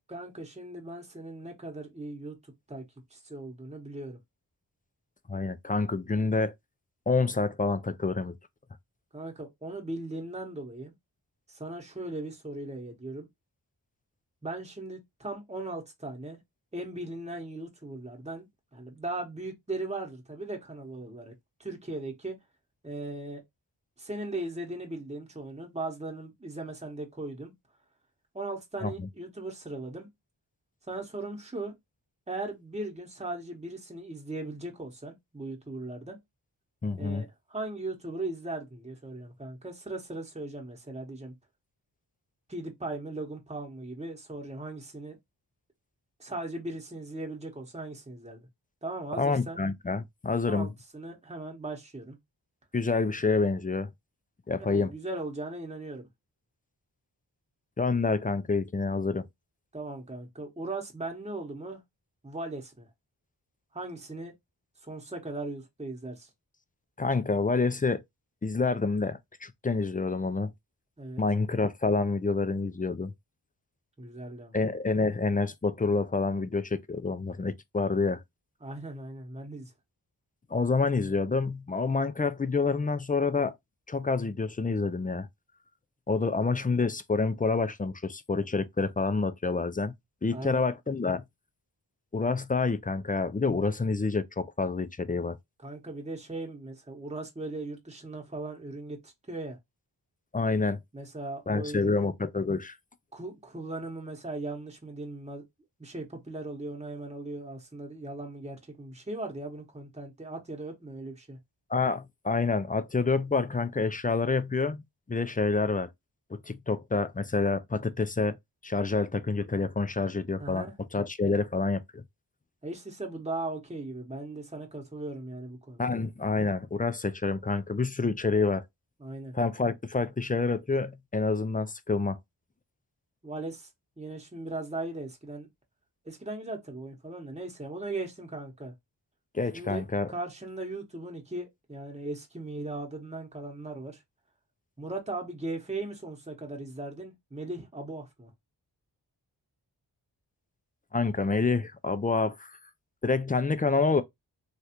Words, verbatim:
Kanka şimdi ben senin ne kadar iyi YouTube takipçisi olduğunu biliyorum. Aynen kanka günde on saat falan takılırım YouTube'da. Kanka onu bildiğimden dolayı sana şöyle bir soruyla geliyorum. Ben şimdi tam on altı tane en bilinen YouTuber'lardan, yani daha büyükleri vardır tabii de kanal olarak, Türkiye'deki eee, senin de izlediğini bildiğim çoğunu, bazılarını izlemesen de koydum. on altı tane Aha. YouTuber sıraladım. Sana sorum şu: eğer bir gün sadece birisini izleyebilecek olsan bu YouTuber'lardan, Hı hı. e, hangi YouTuber'ı izlerdin diye soracağım kanka. Sıra sıra söyleyeceğim, mesela diyeceğim PewDiePie mi Logan Paul mu gibi soracağım. Hangisini, sadece birisini izleyebilecek olsan hangisini izlerdin? Tamam mı? Tamam Hazırsan kanka. Hazırım. on altısını hemen başlıyorum. Güzel bir şeye benziyor. Yani Yapayım. güzel olacağına inanıyorum. Gönder kanka ilkine hazırım. Tamam kanka. Uras Benlioğlu mu? Vales mi? Hangisini sonsuza kadar YouTube'da izlersin? Kanka Vales'i izlerdim de küçükken izliyordum onu. Evet. Minecraft falan videolarını izliyordum. Güzeldi E ama. Enes, Enes Batur'la falan video çekiyordu. Onların ekip vardı ya. Aynen aynen, ben de izledim. O zaman izliyordum. O Minecraft videolarından sonra da çok az videosunu izledim ya. O da ama şimdi spora mipora başlamış. O spor içerikleri falan da atıyor bazen. Bir iki kere Aynen. baktım da Uras daha iyi kanka. Bir de Uras'ın izleyecek çok fazla içeriği var. Kanka bir de şey, mesela Uras böyle yurt dışından falan ürün getirtiyor ya. Aynen. Mesela Ben o seviyorum o ürünün kategori. ku- kullanımı mesela yanlış mı değil mi? Ma- Bir şey popüler oluyor, onu hemen alıyor. Aslında yalan mı gerçek mi? Bir şey vardı ya bunun, kontenti at ya da öpme, öyle bir şey. Aa, aynen. Atya Dök var kanka eşyaları yapıyor. Bir de şeyler var. Bu TikTok'ta mesela patatese şarj aleti takınca telefon şarj ediyor falan. Aha. O tarz şeyleri falan yapıyor. E işte ise bu daha okey gibi. Ben de sana katılıyorum yani bu konuda. Ben aynen Uras seçerim kanka. Bir sürü içeriği var. Aynen. Hem farklı farklı şeyler atıyor. En azından sıkılma. Vales yine şimdi biraz daha iyi de eskiden eskiden güzel tabii oyun falan da, neyse onu geçtim kanka. Geç Şimdi kanka. karşımda YouTube'un iki, yani eski miladından kalanlar var. Murat abi G F'yi mi sonsuza kadar izlerdin? Melih Abuaf mı? Kanka Melih Abuaf direkt kendi kanalı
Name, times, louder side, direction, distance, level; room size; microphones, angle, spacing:
voice 1, 0.1-2.4 2.7-4.2 9.1-10.9 11.5-13.3 14.4-16.4 16.7-18.5 18.7-21.3 21.6-22.4 22.8-23.4 24.0-27.5 28.3-30.1 30.9-31.7 32.3-36.2 36.9-41.3 42.5-45.2 46.2-48.5 48.8-49.6 50.5-52.2 54.6-56.1 59.7-61.8 62.2-62.9 63.7-64.3 64.8-66.3 71.0-71.2 74.0-74.6 78.6-79.7 90.3-90.6 95.6-99.6 100.9-102.1 103.1-105.4 105.8-111.4 120.4-120.7 122.6-126.0 129.0-129.4 133.2-133.7 134.0-135.5 136.0-138.7 139.5-144.0 144.8-148.3, right 2 dB, 15° right, 1.0 m, -38 dB
voice 2, 5.3-6.5 7.1-8.3 28.8-28.9 36.8-37.2 49.2-50.7 52.7-53.9 54.5-54.9 57.8-59.3 67.0-68.0 68.4-70.5 71.2-73.1 74.5-78.2 80.5-83.5 83.9-85.3 86.1-89.9 90.2-91.2 92.1-95.4 100.3-100.8 101.5-102.8 111.7-114.8 115.1-115.9 116.3-118.4 118.6-120.7 120.9-122.0 125.8-128.6 129.3-132.2 139.3-140.1 150.9-152.6 153.0-154.0, left 4 dB, 20° left, 0.3 m, -28 dB
3.2 x 2.4 x 2.8 m
wide cardioid pair, 50°, 45 cm